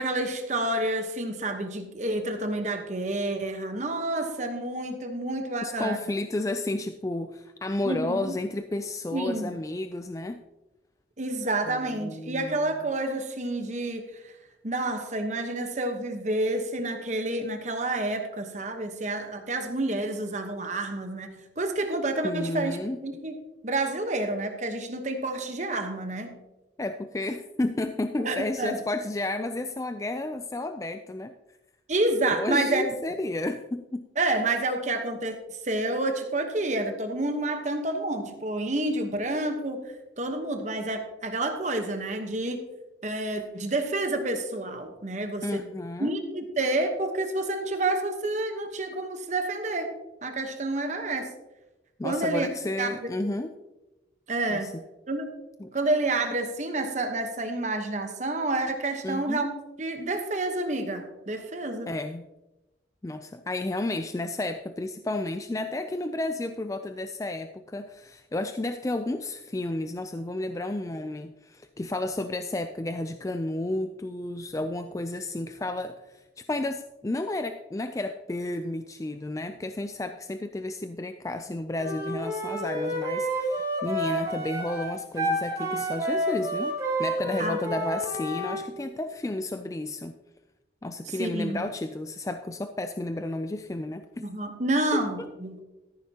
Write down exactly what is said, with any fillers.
aquela história, assim, sabe, de entra também da guerra. Nossa, muito, muito Os bacana. conflitos, assim, tipo, amorosos Uhum. entre pessoas, Sim. amigos, né? Exatamente. E aquela coisa assim de, nossa, imagina se eu vivesse naquele, naquela época, sabe? Assim, a- até as mulheres usavam armas, né? Coisa que é completamente diferente Sim. do brasileiro, né? Porque a gente não tem porte de arma, né? É, porque se a gente tivesse porte de armas, ia ser uma guerra a céu aberto, né? Exato, mas Hoje é, seria. é, mas é o que aconteceu, tipo, aqui, era todo mundo matando todo mundo, tipo, índio, branco, todo mundo, mas é aquela coisa, né, de, é, de defesa pessoal, né, você tinha Uhum. que ter, porque se você não tivesse, você não tinha como se defender, a questão era essa. Quando Nossa, ele agora que você. abre, Uhum. Nossa. é, quando, quando ele abre assim, nessa, nessa imaginação, é a questão Uhum. realmente de defesa, amiga, defesa. É. Nossa, aí realmente, nessa época, principalmente, né? Até aqui no Brasil, por volta dessa época, eu acho que deve ter alguns filmes, nossa, não vou me lembrar o nome, que fala sobre essa época, Guerra de Canutos, alguma coisa assim, que fala, tipo, ainda não era, não é que era permitido, né? Porque a gente sabe que sempre teve esse brecaço no Brasil em relação às armas, mas, menina, também rolou umas coisas aqui que só Jesus, viu? Na época da revolta da Ah, vacina, eu acho que tem até filme sobre isso. Nossa, eu queria me lembrar o sim. título. Você sabe que eu sou péssima em lembrar o nome de filme, né? Uhum. Não.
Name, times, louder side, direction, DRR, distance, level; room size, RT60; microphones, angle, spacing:
voice 1, 0.0-6.0 7.8-8.3 9.1-9.6 11.2-14.3 14.6-22.8 23.0-23.4 23.6-26.3 28.2-28.8 31.9-32.8 34.2-42.6 43.0-45.6 46.0-49.9 50.2-51.3 52.0-52.5 52.8-53.1 54.3-54.7 55.1-55.3 55.7-59.5 59.8-61.9 87.4-87.6 91.1-91.6 94.2-95.6, right 2 dB, 40° right, 6 dB, 1.0 m, -29 dB
voice 2, 5.6-10.4 11.7-12.8 22.2-23.0 26.8-31.3 32.3-34.0 45.4-46.2 52.0-53.5 54.5-54.8 55.6-55.7 59.0-59.5 61.9-62.3 63.0-86.7 87.0-90.2 90.8-94.3 94.9-95.0, left 2 dB, 15° left, 8 dB, 0.3 m, -32 dB
Wind instrument woodwind instrument, 81.8-88.6, right 1 dB, 20° right, 4.4 m, -30 dB
13.5 x 11.0 x 2.9 m, 1.0 s
head